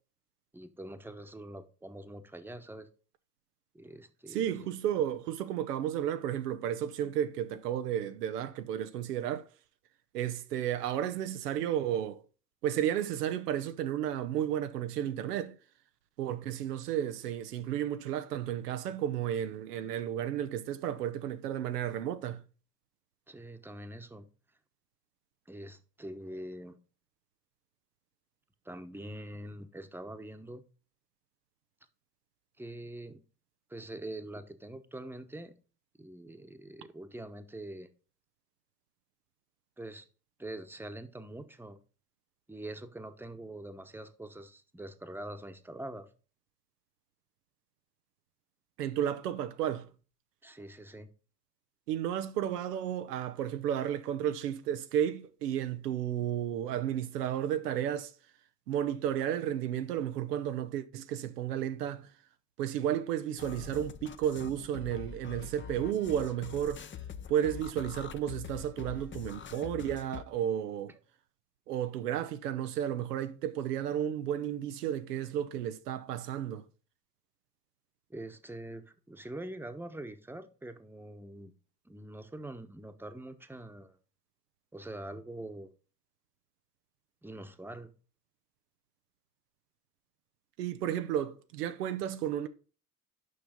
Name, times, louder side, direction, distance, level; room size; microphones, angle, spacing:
voice 1, 0.5-2.9 3.7-4.7 23.3-24.3 25.5-26.8 28.6-30.6 32.6-33.2 33.7-35.5 36.0-37.9 39.8-40.0 40.4-41.8 42.5-46.1 50.4-51.1 78.1-81.5 81.8-84.0 84.7-85.7 87.2-87.9, right 1 dB, 5° right, 1.0 m, -44 dB
voice 2, 4.3-9.5 10.1-12.2 12.6-15.5 16.2-22.4 48.8-49.9 51.9-58.1 58.7-62.1 62.6-66.8 67.3-70.9 71.7-76.6 90.6-92.5, right 10 dB, 85° right, 0.6 m, -33 dB
sound 1, 63.4-70.3, left 7 dB, 25° left, 0.6 m, -44 dB
6.5 x 5.6 x 5.1 m
hypercardioid pair, 55°, 46 cm